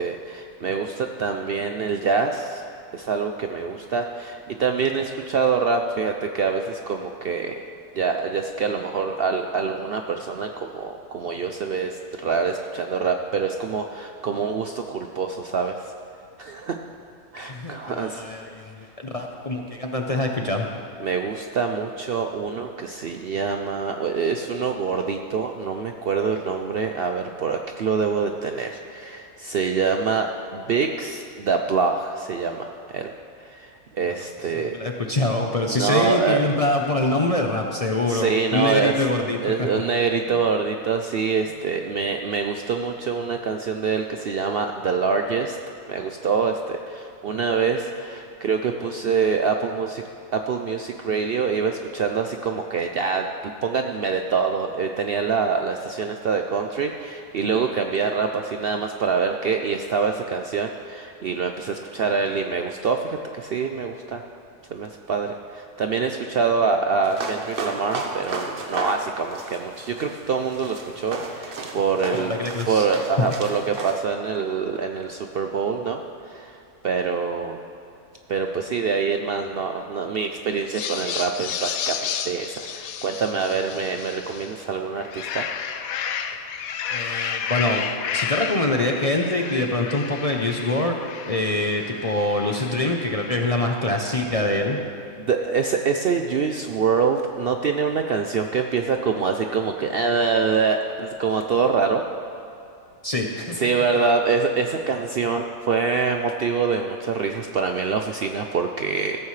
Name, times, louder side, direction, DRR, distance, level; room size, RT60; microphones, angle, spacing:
voice 1, 0.0-2.6 2.9-7.7 7.9-15.9 16.4-16.8 17.3-18.3 21.0-33.1 33.4-34.8 35.6-36.4 38.1-39.1 39.4-45.6 45.9-50.0 50.3-64.2 64.7-72.3 72.6-77.6 78.3-82.0 82.2-85.5 95.2-102.0 103.5-109.2, right 5 dB, 60° right, 5 dB, 0.6 m, -25 dB
voice 2, 17.5-20.7 34.5-39.4 40.3-40.4 72.2-72.8 86.9-87.9 88.1-91.0 91.3-94.8 103.0-103.6 103.9-104.0, left 2 dB, 35° left, 1 dB, 0.6 m, -24 dB
sound 1, 67.0-74.0, right 3 dB, 45° right, 1.0 m, -33 dB
Experiments with Parrots, 80.7-84.6 85.0-93.7, left 8 dB, 80° left, 1.1 m, -32 dB
15.0 x 14.0 x 3.2 m, 2.8 s
omnidirectional pair, 1.5 m